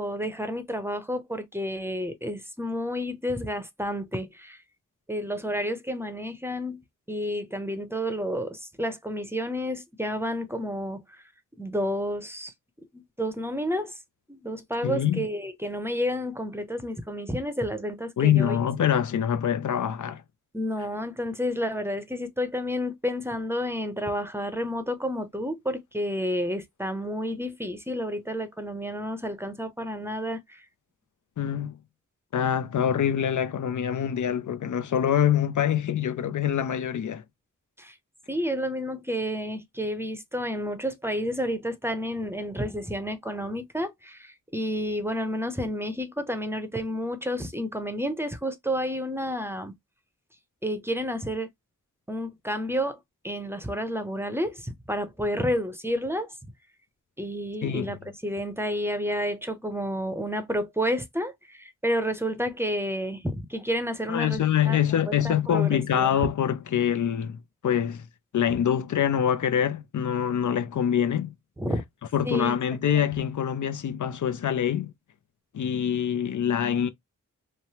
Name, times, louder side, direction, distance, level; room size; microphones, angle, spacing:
voice 1, 0.0-4.6 5.1-6.8 7.1-11.0 11.6-12.5 12.9-13.9 14.3-18.6 20.5-30.6 37.8-38.0 38.3-49.7 50.6-51.5 52.1-53.0 53.2-56.3 57.2-58.0 58.2-64.8 65.1-66.2 71.6-71.8 72.2-72.6 72.9-73.0, equal, 10° right, 0.6 m, -30 dB
voice 2, 14.8-15.3 18.2-20.2 31.4-31.8 32.3-37.2 57.6-58.0 64.1-67.4 67.6-68.0 68.3-71.3 72.1-74.9 75.5-76.9, left 9 dB, 70° left, 0.5 m, -25 dB
3.1 x 2.0 x 2.8 m
cardioid pair, 60°, 32 cm